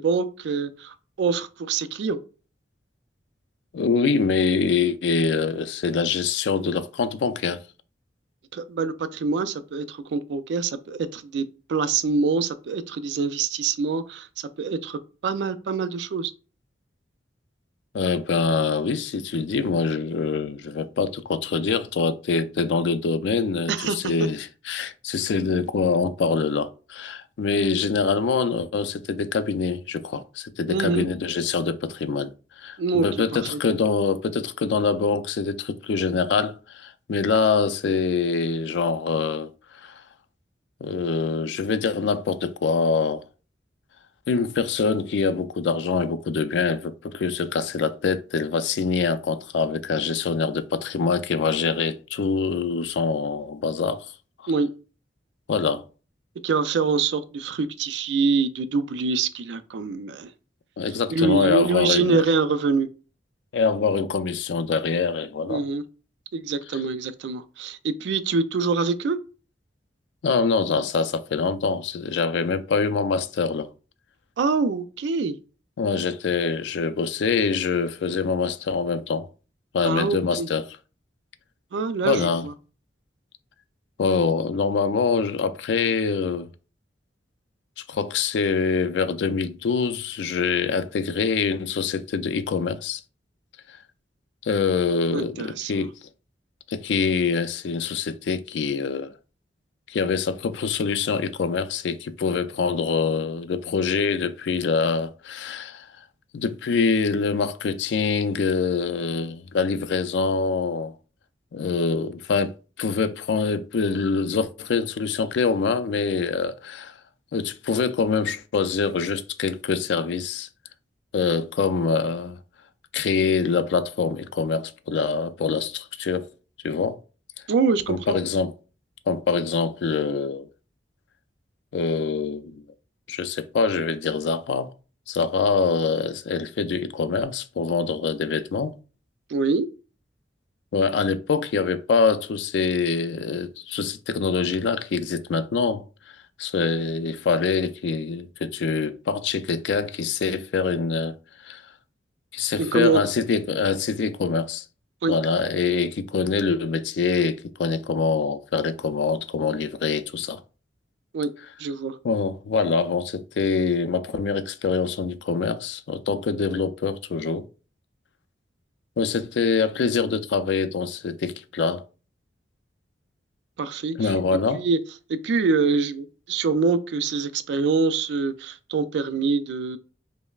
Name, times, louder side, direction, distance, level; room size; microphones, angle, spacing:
voice 1, 0.0-2.2 8.5-14.3 14.6-16.3 23.7-24.3 30.7-31.1 32.8-33.1 33.5-33.6 54.5-54.7 56.4-60.3 61.1-62.9 65.5-65.8 66.3-69.2 74.4-75.4 79.8-80.5 81.7-82.5 95.1-95.9 127.5-128.1 139.3-139.7 152.6-153.0 155.0-155.1 161.1-161.3 161.6-162.0 173.6-174.1 174.5-174.8 175.1-179.8, right 4 dB, 85° right, 0.4 m, -25 dB
voice 2, 3.7-7.6 17.9-32.3 32.6-39.5 39.8-40.0 40.8-43.2 44.3-54.1 54.4-54.5 55.5-55.8 60.8-62.2 63.5-65.7 66.7-66.8 70.2-73.7 75.8-79.3 79.7-80.7 82.0-82.5 84.0-86.5 87.9-93.0 94.4-95.9 96.7-99.1 99.9-105.9 106.3-110.9 111.5-116.9 117.3-120.5 121.1-122.4 122.9-126.3 126.6-127.0 127.9-128.5 129.1-130.5 131.7-132.6 133.1-134.7 135.1-138.8 140.7-145.8 146.4-151.1 151.4-151.6 152.3-154.6 155.1-160.4 162.0-167.4 169.0-171.8 174.0-174.6, left 5 dB, 85° left, 0.4 m, -24 dB
5.1 x 2.0 x 2.3 m
head